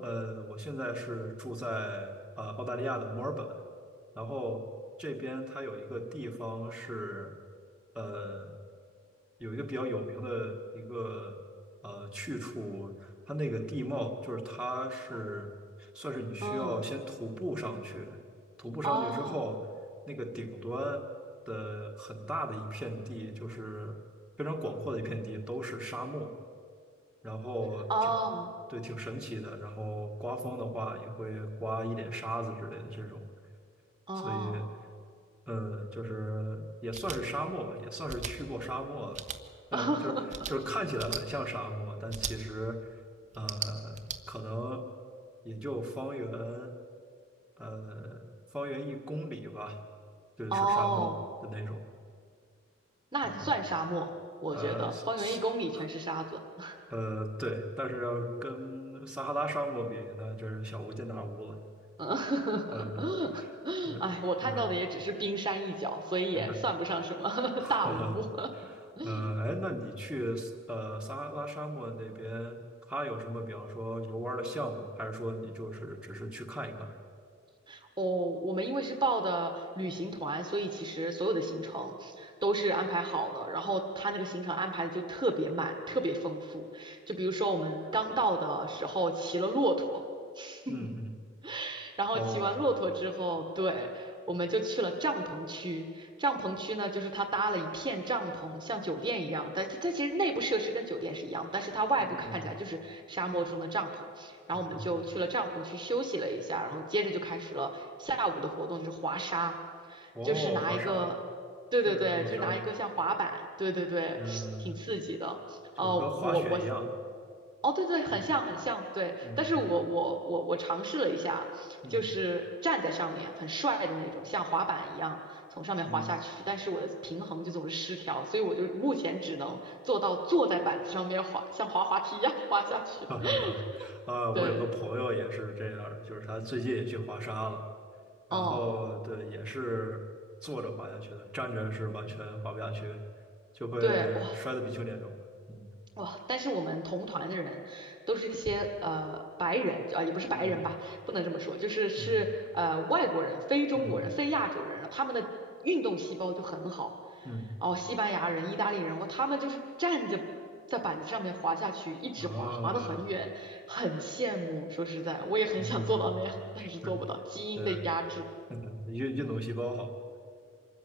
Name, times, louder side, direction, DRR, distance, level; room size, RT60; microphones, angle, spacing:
voice 1, 0.0-3.6 4.2-4.6 5.0-7.3 8.0-8.6 9.4-11.4 11.8-15.5 15.8-18.2 18.6-19.6 20.1-21.0 21.5-24.0 24.4-26.3 27.2-28.2 28.7-33.3 34.1-34.7 35.5-39.2 39.7-40.2 40.5-42.8 43.3-44.8 45.4-46.7 47.6-48.3 48.5-49.8 50.4-51.1 51.4-51.8 53.2-53.5 54.5-55.4 55.7-55.9 56.9-61.6 62.7-63.0 63.9-64.0 64.4-64.6 66.3-66.6 67.6-68.1 68.7-72.6 72.9-77.0 90.7-91.1 92.1-92.6 102.0-102.4 104.5-105.0 110.1-111.1 111.9-112.6 114.2-114.7 115.8-116.9 118.1-118.2 119.2-119.7 121.8-122.0 125.8-126.1 133.1-137.6 138.3-140.0 140.4-143.0 143.5-145.2 145.5-145.7 150.4-150.6 152.0-152.2 153.8-154.0 157.2-157.5 162.2-163.0 165.6-166.3 166.6-167.0 167.6-167.8 168.5-169.9, right 1 dB, 5° right, 0 dB, 1.6 m, -36 dB
voice 2, 16.4-16.8 18.8-19.4 27.9-28.5 34.1-34.6 39.7-40.2 50.5-51.2 53.1-54.1 54.4-56.8 62.0-68.5 69.0-69.3 77.7-90.0 90.4-90.6 91.4-109.5 109.9-111.2 111.7-116.6 117.6-133.5 133.8-133.9 134.3-134.6 138.3-138.6 143.8-144.4 146.0-155.2 155.6-157.3 157.6-160.2 160.7-168.2, right 2 dB, 25° right, 6 dB, 1.6 m, -32 dB
sound 1, 36.9-37.2 38.1-38.3 39.1-39.4 40.3-40.5 41.0-41.2 42.1-42.3 43.3-44.2, right 7 dB, 40° right, 1.1 m, -37 dB
25.0 x 14.0 x 9.8 m, 2.2 s
head